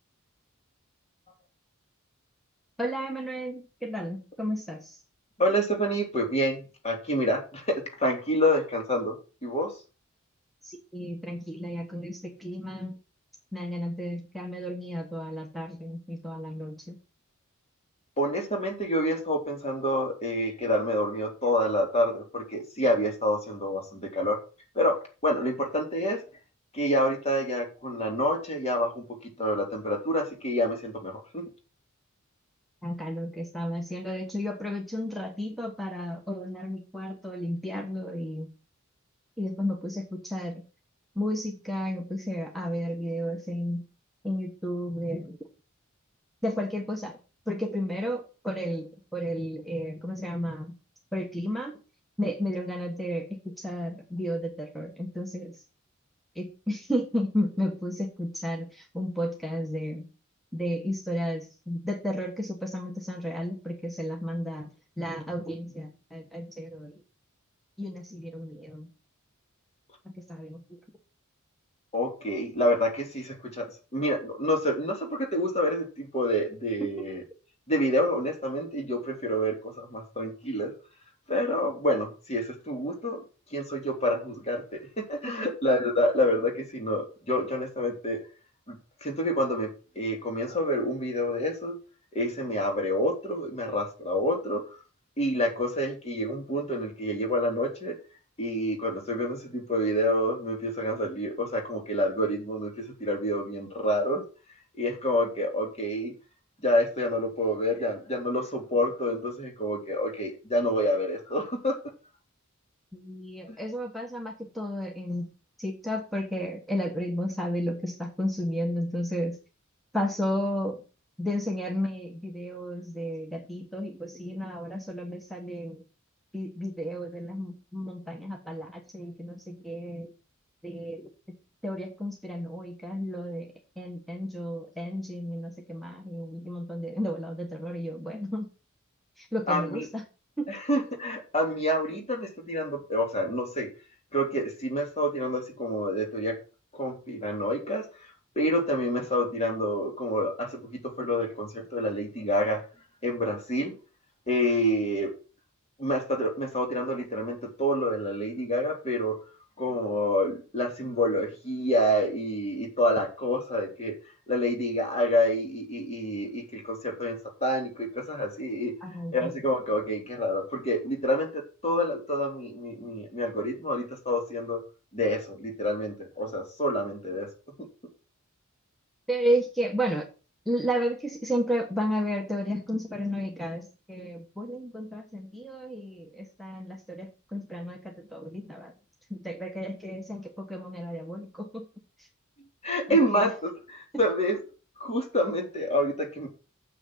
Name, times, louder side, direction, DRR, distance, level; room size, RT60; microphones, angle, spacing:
voice 1, 2.8-5.0 10.6-12.9 13.5-17.0 32.8-38.5 39.4-40.6 41.1-43.9 44.2-45.4 46.4-47.2 47.5-50.8 51.1-51.8 52.2-55.6 56.3-60.1 60.5-64.7 65.0-66.9 67.8-68.9 70.0-70.8 76.8-77.1 112.9-115.3 115.6-119.4 119.9-120.8 121.2-125.8 126.3-130.1 130.6-138.5 139.2-140.1 140.4-140.6 168.8-169.4 179.1-180.1 180.4-188.7 189.1-191.7 192.0-192.1 192.9-193.3, equal, ahead, 1 dB, 1.4 m, -33 dB
voice 2, 5.4-9.7 18.2-24.4 24.7-26.2 26.7-31.4 71.9-77.2 77.7-80.7 81.3-83.2 83.5-88.2 88.7-89.7 89.9-91.8 92.1-94.6 95.2-97.9 98.4-104.2 104.8-106.1 106.6-111.8 113.5-113.6 139.5-139.9 140.5-143.7 144.1-146.3 146.7-147.8 148.4-152.6 153.0-153.7 154.3-155.1 155.8-159.2 159.6-163.9 164.3-168.7 169.1-174.6 174.9-177.3 192.6-194.4 194.8-196.3, equal, 30° left, 2 dB, 2.9 m, -28 dB
7.8 x 6.3 x 7.6 m, 0.34 s
head